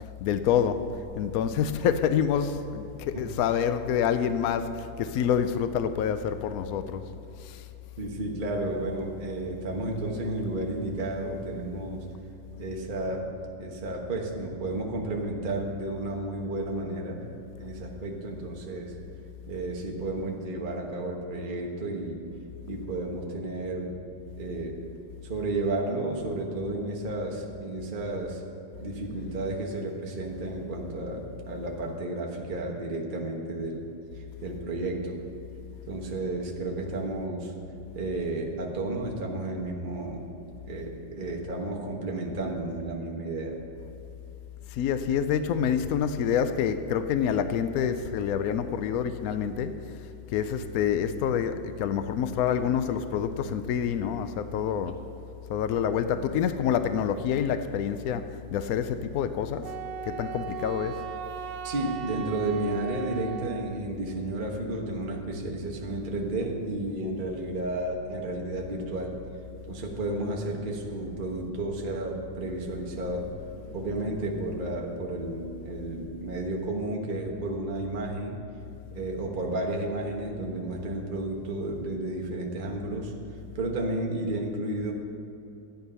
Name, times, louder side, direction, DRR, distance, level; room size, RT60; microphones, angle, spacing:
voice 1, 0.2-7.0 7.4-7.6 44.7-49.8 50.3-55.0 55.5-59.7 60.1-61.0, left 8 dB, 85° left, 10 dB, 0.8 m, -27 dB
voice 2, 8.0-12.1 12.6-13.3 13.6-17.2 17.6-18.9 19.5-22.2 22.7-24.0 24.4-24.8 25.2-28.4 28.8-33.8 34.1-35.2 35.9-37.5 37.9-40.2 40.7-43.6 61.6-69.2 69.7-73.3 73.7-78.4 78.9-83.1 83.5-84.9, right 2 dB, 30° right, 0 dB, 1.2 m, -32 dB
Wind instrument woodwind instrument, 59.6-63.9, right 9 dB, 75° right, 1.1 m, -37 dB
13.0 x 9.2 x 5.5 m, 2.8 s
omnidirectional pair, 2.1 m